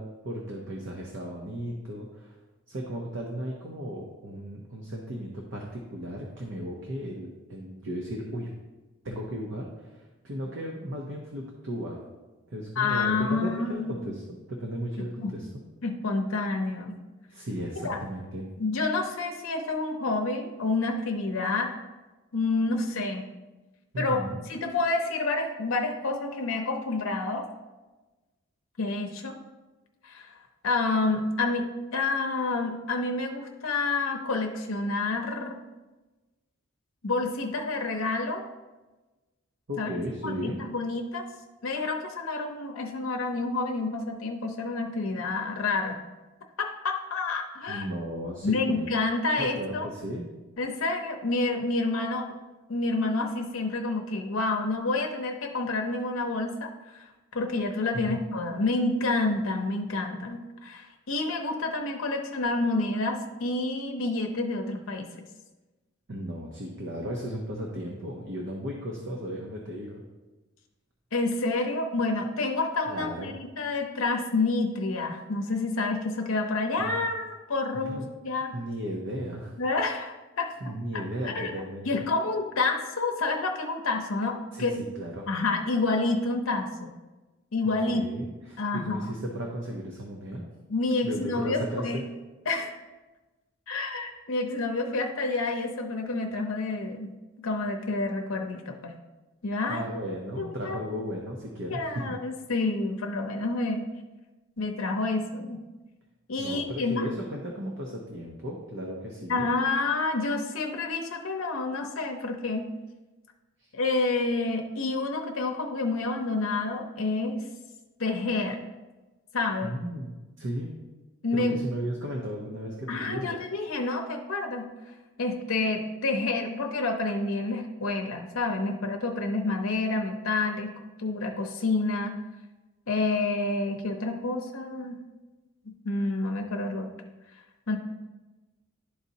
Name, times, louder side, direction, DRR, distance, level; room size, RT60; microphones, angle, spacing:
voice 1, 0.0-2.4 2.7-8.5 9.0-12.0 12.5-15.5 17.3-18.5 23.9-24.4 39.7-40.6 47.7-48.9 49.4-50.3 57.9-58.2 66.1-70.0 72.9-73.4 76.8-77.0 77.7-78.1 78.5-79.5 80.6-82.0 84.5-85.3 87.6-90.5 91.0-92.0 99.7-102.0 106.4-109.5 113.6-113.7 119.6-120.7 121.3-123.3, equal, 60° right, -1 dB, 0.8 m, -35 dB
voice 2, 12.8-13.9 15.2-15.3 15.8-17.0 17.8-18.0 18.6-21.7 22.3-23.3 24.0-24.2 24.4-27.5 28.8-29.4 30.0-30.3 30.6-35.6 37.0-38.5 39.8-39.9 40.2-41.3 41.6-46.0 46.6-47.9 48.4-49.9 50.6-52.3 52.7-57.1 57.3-65.2 71.1-78.5 79.6-81.5 81.9-84.8 85.3-86.9 87.5-88.0 88.6-89.1 90.7-92.0 92.5-92.8 93.7-97.1 97.4-98.9 99.4-99.9 100.4-100.8 101.7-103.9 104.6-105.6 106.3-107.1 109.3-112.7 113.7-117.4 118.0-118.6 119.3-119.7 121.2-121.6 122.9-124.7 125.2-130.7 131.0-132.2 132.9-135.0 135.7-136.9 137.7-137.8, left 3 dB, 75° left, 2 dB, 0.7 m, -29 dB
11.5 x 4.1 x 2.8 m, 1.2 s
head